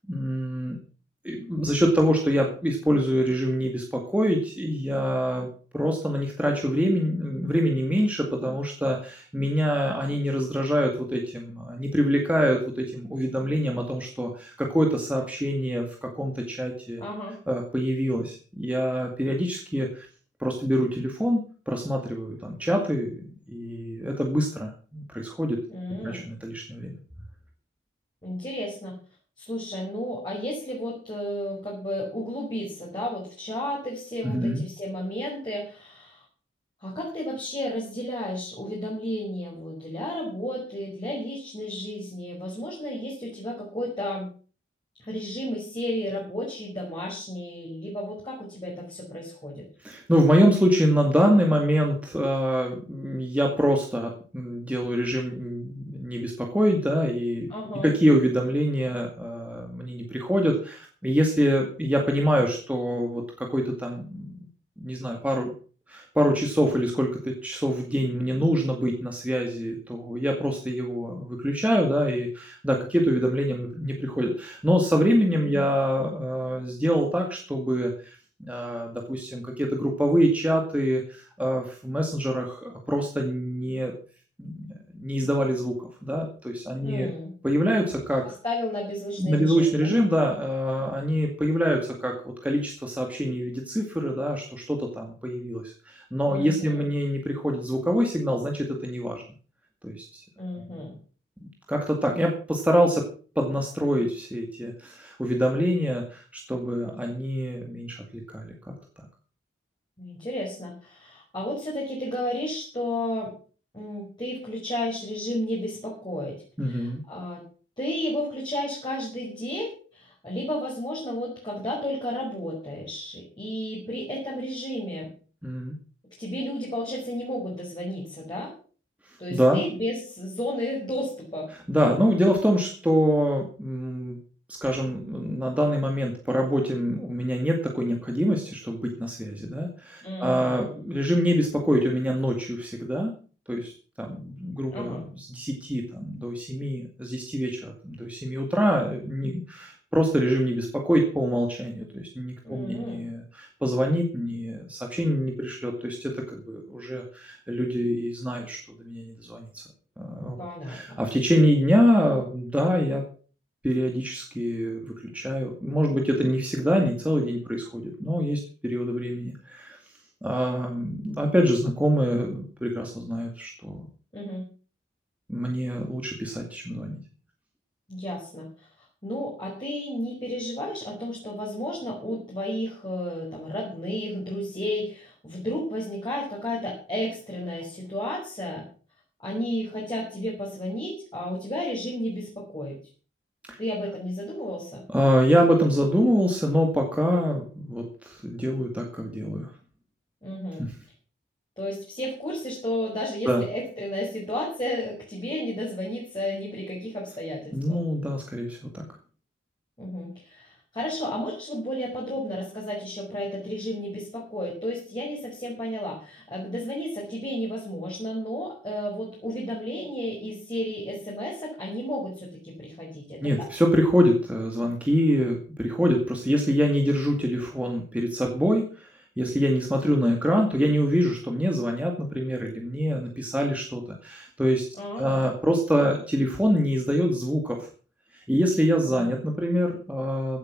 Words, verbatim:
М, и за счет того, что я использую режим "не беспокоить", я просто на них трачу времень времени меньше, потому что меня они не раздражают вот этим, а, не привлекают вот этим уведомлением о том, что какое-то сообщение в каком-то чате, Ага. э, появилось. Я периодически просто беру телефон, просматриваю там чаты, и это быстро происходит. Не М. трачу на это лишнее время. Интересно. Слушай, ну, а если вот, э, как бы углубиться, да, вот в чаты все, вот эти Мгм. все моменты, а как ты вообще разделяешь уведомления вот для работы, для личной жизни? Возможно, есть у тебя какой-то режим из серии рабочий, домашний, либо вот как у тебя это все происходит? Ну, в моем случае на данный момент, а, м, я просто, м, делаю режим, м, "не беспокоить", да, и Ага. никакие уведомления, а, мне не приходят. И если я понимаю, что вот какой-то там, м, не знаю, пару пару часов или сколько-то часов в день мне нужно быть на связи, то я просто его выключаю, да, и да, какие-то уведомления мне не приходят. Но со временем я, Мгм. а, сделал так, чтобы, а, допустим, какие-то групповые чаты, а, в мессенджерах, а, просто не не издавали звуков, да. То есть они М. появляются как Поставил на беззвучный на беззвучный режим, да? режим, да, а, они появляются как вот количество сообщений в виде цифры, да, что что-то там появилось. Но если Мгм. мне не приходит звуковой сигнал, значит, это не важно. То есть, Мгм. как-то так. Я постарался поднастроить все эти уведомления, чтобы они меньше отвлекали. Как-то так. Интересно. А вот все-таки ты говоришь, что м, ты включаешь режим не беспокоить. Мгм. А, ты его включаешь каждый день, либо, возможно, вот когда только работаешь. И при этом режиме Мгм. к тебе люди, получается, не могут дозвониться, да? То есть Да. ты без зоны доступа. Да, ну, дело в том, что, м, скажем, на данный момент по работе, м, у меня нет такой необходимости, чтобы быть на связи, да. А, М, режим "не беспокоить" у меня ночью всегда, то есть там, грубо, Ага. с десяти там до семи, с десяти вечера там до семи утра, э, не просто режим "не беспокоить" по умолчанию, то есть никто мне М, не позвонит, ни сообщений не пришлет, то есть это как бы уже люди и знают, что до меня не дозвониться. А, вот. Понятно. А в течение дня, да, я периодически выключаю. Может быть, это не всегда, не целый день происходит, но есть периоды времени. Ам, опять же, знакомые прекрасно знают, что Мгм. мне лучше писать, чем звонить. Ясно. Ну, а ты не переживаешь о том, что, возможно, у твоих э, там родных, друзей вдруг возникает какая-то экстренная ситуация, они хотят тебе позвонить, а у тебя режим не беспокоить. Ты об этом не задумывался? А, я об этом задумывался, но пока вот делаю так, как делаю. Мгм. То есть все в курсе, что даже если Да. экстренная ситуация, к тебе не дозвониться ни при каких обстоятельствах. Ну да, скорее всего, так. Мгм. Хорошо, а можешь вот более подробно рассказать еще про этот режим "не беспокоить"? То есть я не совсем поняла. Э, к дозвониться к тебе невозможно, но, э, вот уведомления из серии смсок, они могут все-таки приходить. Это Нет, так? все приходит, э, звонки приходят. Просто если я не держу телефон перед собой, если я не смотрю на экран, то я не увижу, что мне звонят, например, или мне написали что-то. То есть, А, а, просто телефон не издает звуков. И если я занят, например, а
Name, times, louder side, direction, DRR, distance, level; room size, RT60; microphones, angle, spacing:
voice 1, 0.1-0.8 1.2-5.5 5.7-17.0 17.5-20.1 20.4-23.2 23.5-25.6 26.0-26.9 34.3-34.6 49.8-57.5 57.8-64.5 64.8-65.5 65.9-78.2 78.5-83.9 84.4-84.7 84.9-87.1 87.4-88.3 89.2-99.2 99.8-100.2 101.7-103.1 103.4-108.7 116.6-117.0 125.4-125.8 129.3-129.6 131.7-134.2 134.6-143.1 143.5-159.6 160.0-160.4 160.6-163.0 163.6-169.8 170.2-173.8 175.3-177.0 193.5-193.6 194.9-199.5 200.6-200.7 203.2-203.4 207.5-208.8 223.2-228.9 229.2-234.6 235.0-237.7 238.3-240.4, equal, 5° right, 1 dB, 2.1 m, -25 dB
voice 2, 17.0-17.4 25.7-26.2 28.2-29.0 29.4-36.2 36.8-44.3 45.0-49.6 57.5-57.9 75.4-75.6 86.8-87.3 88.4-89.9 96.3-96.8 100.4-100.9 110.0-113.3 113.7-116.4 116.6-117.4 117.8-125.1 126.2-128.5 129.2-131.5 140.0-140.8 144.7-145.0 152.4-153.0 160.4-161.0 174.1-174.4 177.9-178.5 179.0-188.6 189.2-192.8 193.6-194.8 200.2-200.6 201.6-207.8 209.8-223.5 234.8-235.2 238.9-239.1, left 1 dB, 25° left, -5 dB, 5.1 m, -32 dB
15.5 x 8.6 x 6.2 m, 0.40 s
head